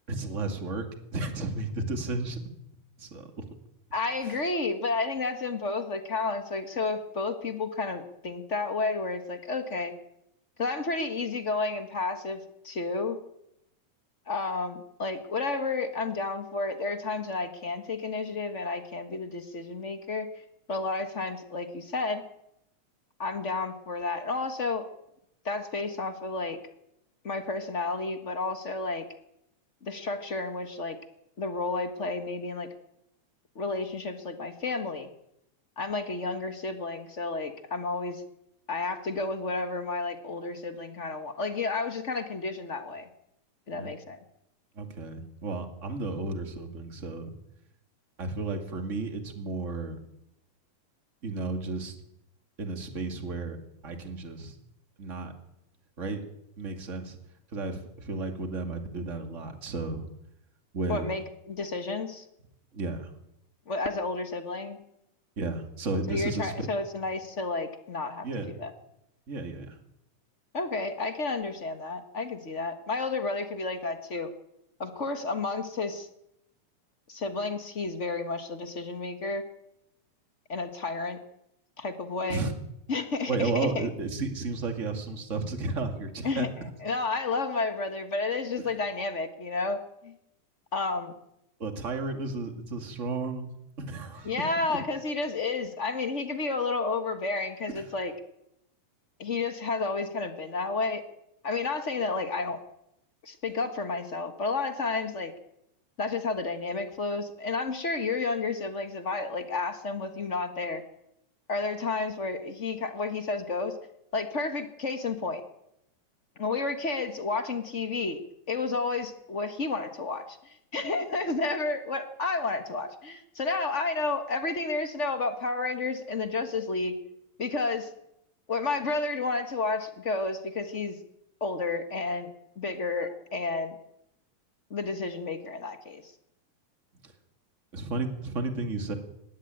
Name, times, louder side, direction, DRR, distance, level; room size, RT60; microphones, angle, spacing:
voice 1, 0.1-2.4 3.0-3.5 4.2-4.4 43.7-43.9 44.8-47.3 48.2-50.0 51.2-51.9 52.6-53.6 53.8-54.5 55.0-55.3 56.0-56.2 56.6-57.2 57.5-60.1 60.7-61.1 62.7-63.1 65.4-66.7 68.2-68.5 69.3-69.8 82.3-82.5 83.3-86.5 88.6-88.7 91.6-93.5 93.8-94.3 94.7-94.8 97.8-97.9 137.0-137.1 137.7-138.9, right 3 dB, 25° right, 5 dB, 2.4 m, -33 dB
voice 2, 3.9-9.9 10.6-13.2 14.3-20.3 20.7-22.2 23.2-24.9 25.4-26.6 27.2-29.1 29.8-31.0 31.4-32.7 33.5-35.1 35.8-38.2 38.7-43.1 43.7-44.2 60.9-62.2 63.7-64.8 66.1-68.7 70.5-74.3 74.8-76.1 77.1-79.4 80.5-81.2 81.8-82.4 82.9-83.9 86.2-86.5 86.8-90.1 90.7-91.1 94.2-98.1 99.2-101.0 101.4-102.6 103.2-105.3 106.0-110.8 111.5-113.8 114.1-115.4 116.4-118.2 118.5-126.9 127.4-127.9 128.5-131.0 131.4-132.3 132.6-133.8 134.7-136.1, left 3 dB, 35° left, 7 dB, 1.1 m, -31 dB
20.0 x 16.0 x 9.1 m, 0.81 s
omnidirectional pair, 3.4 m